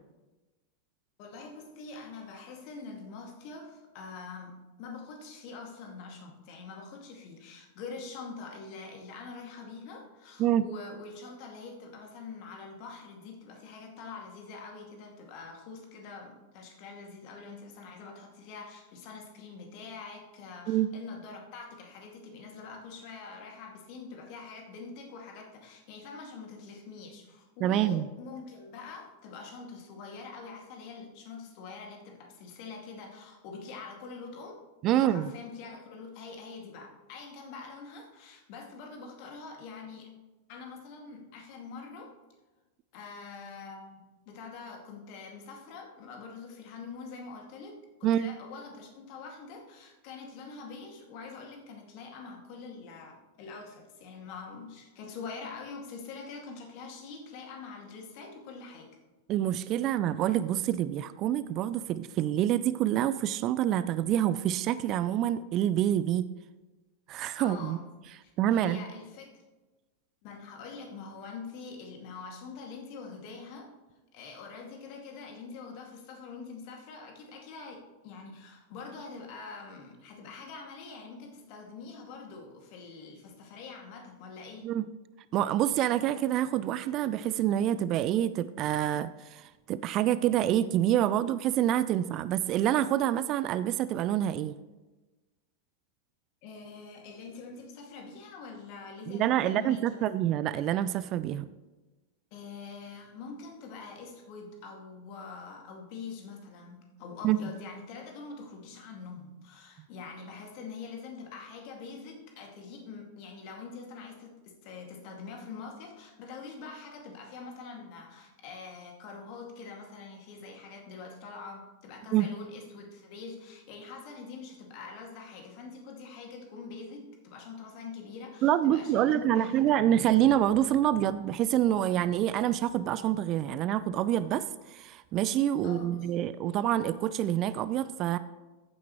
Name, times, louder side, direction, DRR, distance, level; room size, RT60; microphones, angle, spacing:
voice 1, 1.2-34.6 34.9-40.1 40.5-42.1 42.9-58.9 67.4-67.9 68.2-69.3 70.2-73.7 74.1-84.7 96.4-100.0 102.3-129.6 135.6-136.0, left 4 dB, 45° left, 2 dB, 2.2 m, -45 dB
voice 2, 27.6-28.1 34.8-35.3 48.0-48.3 59.3-66.3 67.1-67.8 68.4-68.8 84.6-84.9 85.3-94.5 99.1-101.5 107.2-107.4 122.1-122.3 128.4-134.5 134.7-138.2, right 12 dB, 35° right, 15 dB, 0.4 m, -27 dB
14.5 x 9.3 x 3.1 m, 1.2 s
figure-of-eight pair, 90°, 0 cm